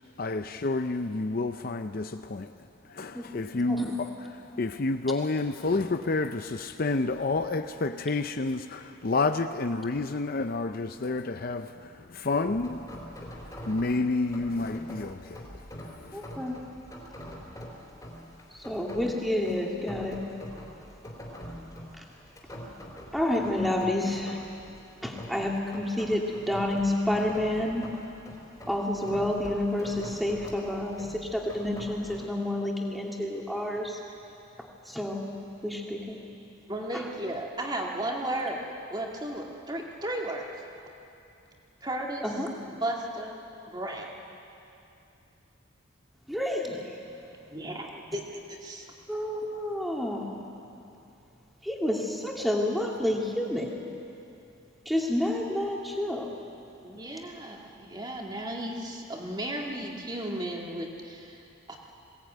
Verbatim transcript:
I assure you, you will find disappointment. If you, if you go in fully prepared to suspend all expectations, logic and reason, and are just there to have fun, maybe you might be okay. Okay. So whiskey it is, got it. All right, my lovelies. I have completed donning Spider-Man. All is well. The universe is safe. I've uh, stitched up the dimensions. There's no more leaking into ours. So we should be good. Malikia, I have one word. Well, two, three, three words. Curtis uh-huh. Buster Brown. Really? Yeah. Oh. He was such a lovely human. Just mad, mad chill. Yeah, yeah. Now he's a married human with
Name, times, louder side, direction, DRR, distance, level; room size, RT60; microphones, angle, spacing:
voice 1, 0.2-2.5 2.9-3.9 4.3-12.9 13.7-15.5 16.0-16.2, left 3 dB, 45° left, 9 dB, 0.6 m, -29 dB
voice 2, 3.7-4.1 16.1-16.6 18.5-20.2 22.0-22.1 23.1-24.4 25.0-27.9 28.7-34.0 34.8-35.3 35.6-36.2 36.9-37.0 42.2-42.5 46.3-46.9 49.1-50.4 51.6-53.8 54.9-56.4, left 1 dB, ahead, -2 dB, 2.4 m, -29 dB
Rain, 12.5-32.3, equal, 20° left, 3.6 m, -44 dB
voice 3, 36.7-40.5 41.8-42.3 42.8-43.4 43.7-44.2 47.5-48.9 56.8-61.8, right 1 dB, 20° right, -1 dB, 2.2 m, -35 dB
21.5 x 18.0 x 9.3 m, 2.7 s
head